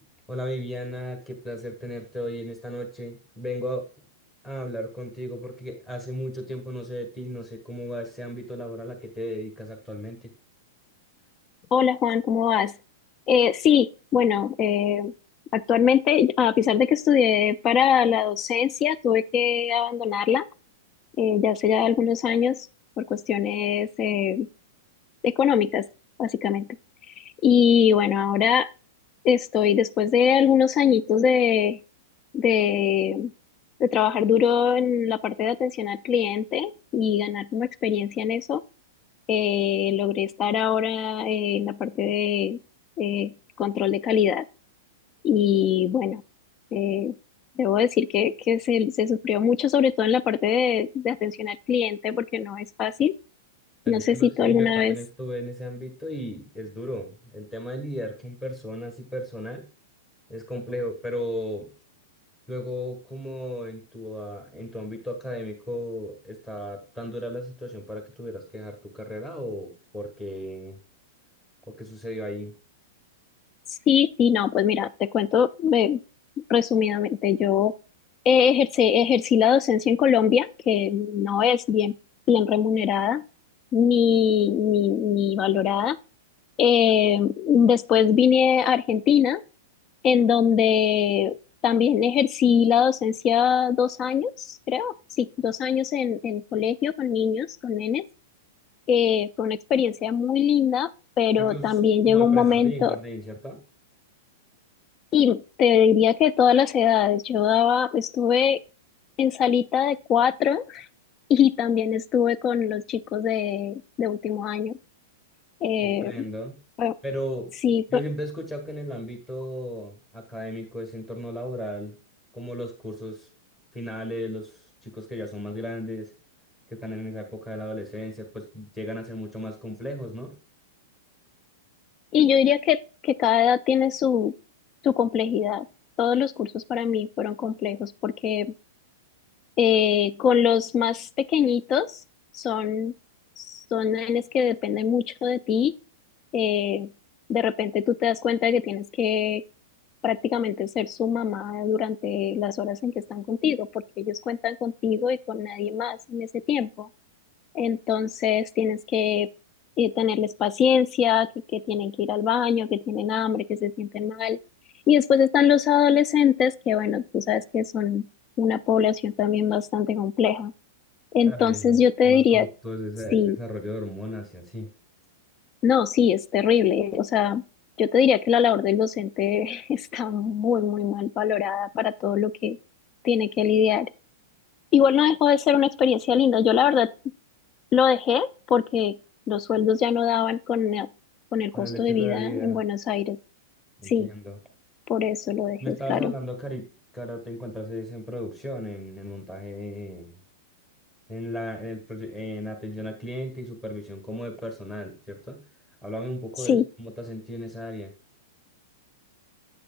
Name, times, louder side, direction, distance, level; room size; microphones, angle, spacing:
voice 1, 0.3-3.9 4.4-10.3 53.8-59.7 60.3-61.7 62.5-70.8 71.7-72.5 101.4-101.8 102.1-103.6 115.8-116.6 117.0-117.5 117.9-122.0 122.3-123.3 123.7-124.5 124.8-126.1 126.7-130.4 171.3-171.8 172.1-174.7 191.5-192.6 193.8-194.4 195.6-196.7 196.9-200.2 201.1-205.4 205.8-207.9, equal, 10° left, 1.4 m, -35 dB
voice 2, 11.7-12.7 13.3-15.1 15.5-20.5 21.2-22.6 23.0-24.5 25.2-25.9 26.2-26.7 27.2-28.7 29.2-31.8 32.3-33.3 33.8-38.6 39.3-42.6 43.0-44.5 45.2-46.2 46.7-47.1 47.6-53.1 53.9-55.0 73.9-76.0 76.5-77.7 78.3-81.9 82.3-83.2 83.7-86.0 86.6-89.4 90.0-91.4 91.6-98.0 98.9-100.9 101.2-103.0 105.1-108.6 109.2-110.9 111.3-114.8 115.6-116.1 116.8-116.9 117.6-118.0 132.1-134.3 134.8-135.7 136.0-138.5 139.6-142.0 142.3-142.9 143.4-145.7 146.3-146.9 147.3-149.4 150.0-153.7 154.0-156.9 157.5-159.3 159.8-164.4 164.9-168.0 168.4-170.5 171.1-172.5 173.1-173.4 175.6-177.4 177.8-182.6 183.0-183.9 184.7-186.9 187.7-188.9 189.3-190.9 191.3-193.2 193.9-194.1 194.9-196.1 206.5-206.6, left 8 dB, 30° left, 0.3 m, -22 dB
7.9 x 6.6 x 2.3 m
hypercardioid pair, 135°, 0 cm